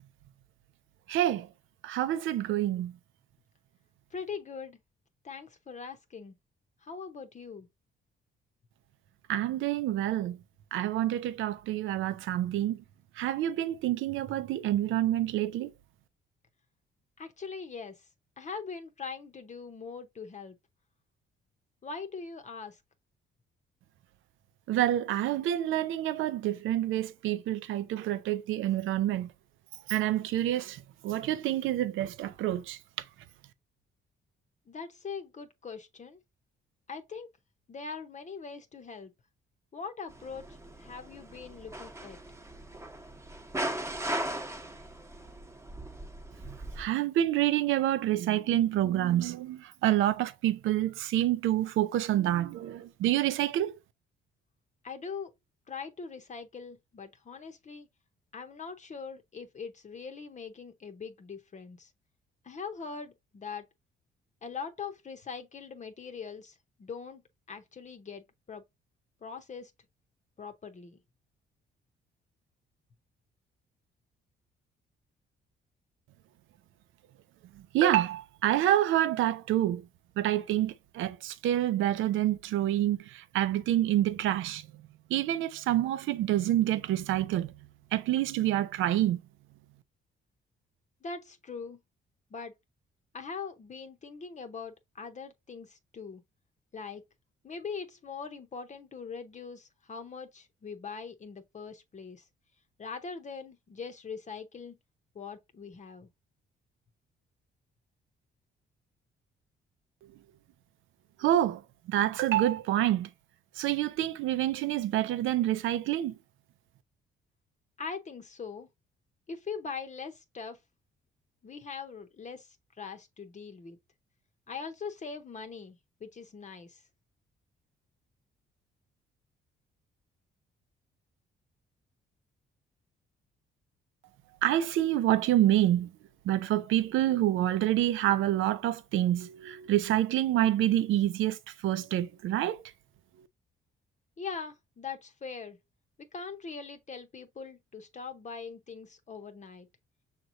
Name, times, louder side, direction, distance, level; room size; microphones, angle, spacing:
voice 1, 1.1-1.5 1.8-2.9 9.3-10.4 10.7-12.8 13.2-15.7 24.7-29.3 29.9-32.8 46.5-53.7 77.7-79.8 80.2-84.6 85.1-87.5 87.9-89.2 111.2-111.6 111.9-113.1 113.6-116.1 134.4-135.9 136.3-142.6, right 13 dB, 80° right, 0.5 m, -27 dB
voice 2, 4.1-4.8 5.2-6.3 6.8-7.7 17.2-18.1 18.4-20.6 21.8-22.8 34.7-36.2 36.9-37.3 37.7-39.1 39.7-42.2 54.8-55.3 55.7-57.9 58.3-61.9 62.4-63.7 64.4-67.2 67.5-68.6 69.2-69.7 70.4-71.0 91.0-91.8 92.3-92.5 93.1-96.2 96.7-97.0 97.4-102.3 102.8-104.8 105.1-106.1 117.8-118.7 119.3-120.6 121.4-123.8 124.5-126.8 144.2-145.6 146.1-149.7, left 5 dB, 35° left, 0.8 m, -42 dB
sound 1, 40.1-46.8, right 1 dB, 15° right, 1.0 m, -38 dB
6.4 x 3.0 x 2.6 m
cardioid pair, 90°, 20 cm